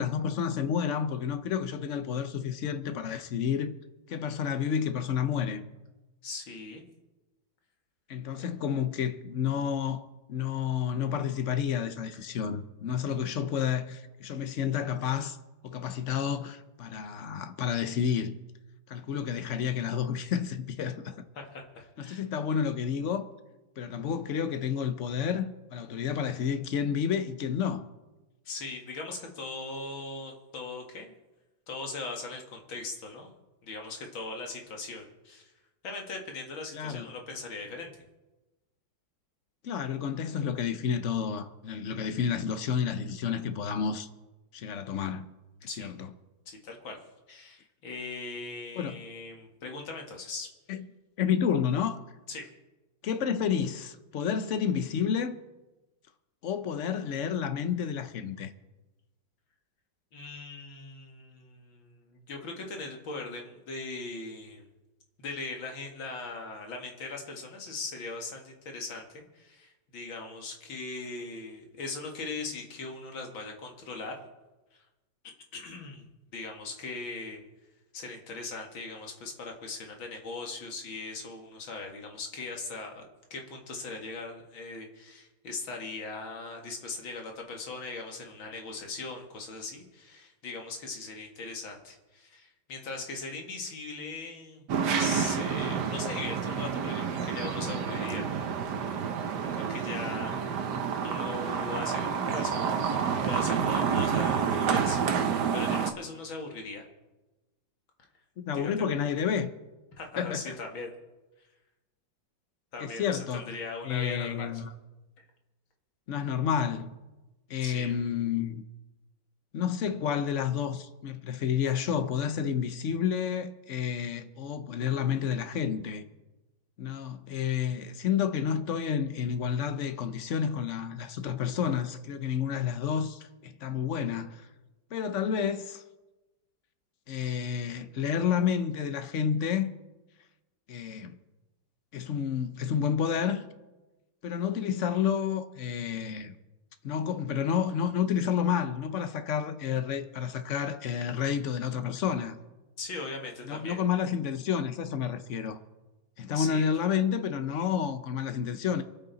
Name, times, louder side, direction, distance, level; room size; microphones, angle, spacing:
voice 1, 0.0-3.7 4.1-5.6 8.1-10.0 10.3-15.4 15.6-18.3 18.9-21.2 22.0-23.3 23.8-27.8 36.7-37.1 39.6-44.1 44.5-45.3 45.8-46.1 48.8-49.0 50.7-50.8 51.2-52.0 53.0-55.4 56.4-58.5 108.4-109.5 110.2-110.6 112.8-113.5 113.8-114.7 116.1-116.9 117.5-118.6 119.5-126.0 126.8-134.5 134.9-135.8 137.1-139.7 140.7-141.2 141.9-143.4 144.2-146.3 146.8-152.4 153.4-155.6 156.2-158.8, left 8 dB, 55° left, 0.8 m, -30 dB
voice 2, 6.2-6.8 8.4-8.5 21.4-22.2 28.5-31.1 31.7-33.3 33.6-35.5 35.8-38.0 45.7-45.9 46.5-47.0 47.3-50.5 52.3-52.4 60.1-64.6 65.2-74.2 75.2-76.1 76.3-77.4 77.9-83.0 83.3-94.6 94.9-98.4 99.5-100.5 101.0-106.8 108.5-108.7 110.0-110.9 112.7-114.5 117.6-117.9 152.8-153.8 156.3-156.7, left 3 dB, 90° left, 2.6 m, -40 dB
sound 1, 94.7-105.9, right 6 dB, 65° right, 1.5 m, -29 dB
26.0 x 8.7 x 4.0 m
omnidirectional pair, 2.1 m